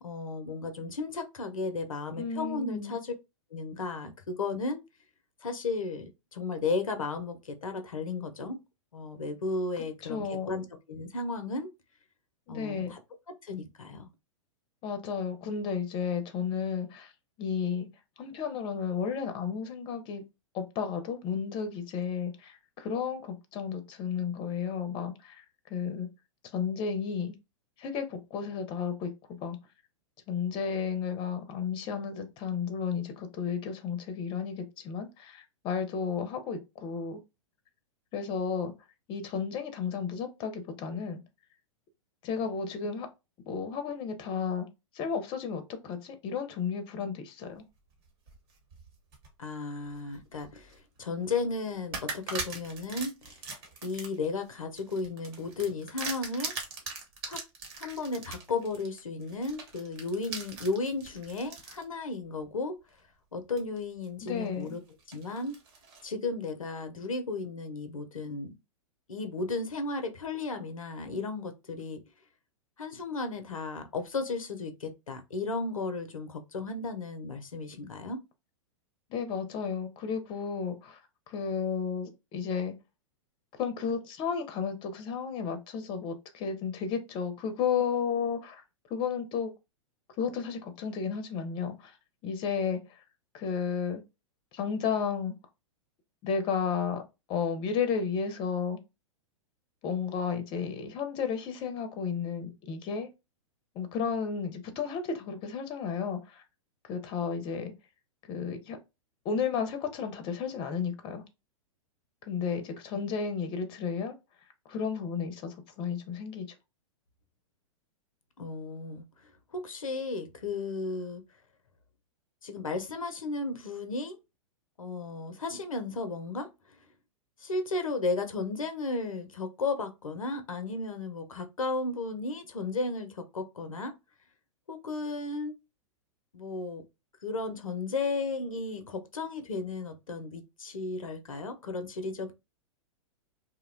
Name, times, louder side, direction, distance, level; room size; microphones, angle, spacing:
voice 1, 0.0-3.1 3.5-4.8 5.4-8.6 8.9-11.7 12.5-13.0 13.4-14.1 49.4-53.4 53.8-56.5 57.3-57.4 57.8-62.8 63.3-64.8 65.1-65.5 66.0-68.5 69.1-72.0 72.8-78.2 118.4-119.1 119.5-121.2 122.4-124.2 124.8-126.5 127.4-133.9 134.7-135.6 136.3-136.8 137.2-142.3, left 3 dB, 85° left, 0.5 m, -34 dB
voice 2, 2.2-3.0 10.0-10.5 12.5-12.9 14.8-17.1 17.4-17.9 18.2-20.2 20.5-25.4 25.7-26.1 26.5-27.3 27.8-29.6 30.3-37.2 38.1-38.7 39.1-41.2 42.2-43.1 43.5-44.7 44.9-47.6 64.2-64.8 79.1-81.0 81.3-82.7 83.6-88.6 88.9-89.5 90.2-92.0 92.2-93.0 93.3-94.0 94.5-95.3 96.2-97.0 97.3-98.8 99.8-103.1 103.8-106.4 106.9-107.7 108.3-108.8 109.2-111.2 112.3-114.2 114.7-116.5, left 6 dB, 30° left, 0.6 m, -33 dB
sound 1, 48.0-49.3 49.8-50.8 51.2-51.4 51.9-61.8 62.4-62.5 63.6-64.0 64.5-66.1, right 4 dB, 50° right, 1.0 m, -41 dB
2.7 x 2.1 x 2.5 m
figure-of-eight pair, 105°, 17 cm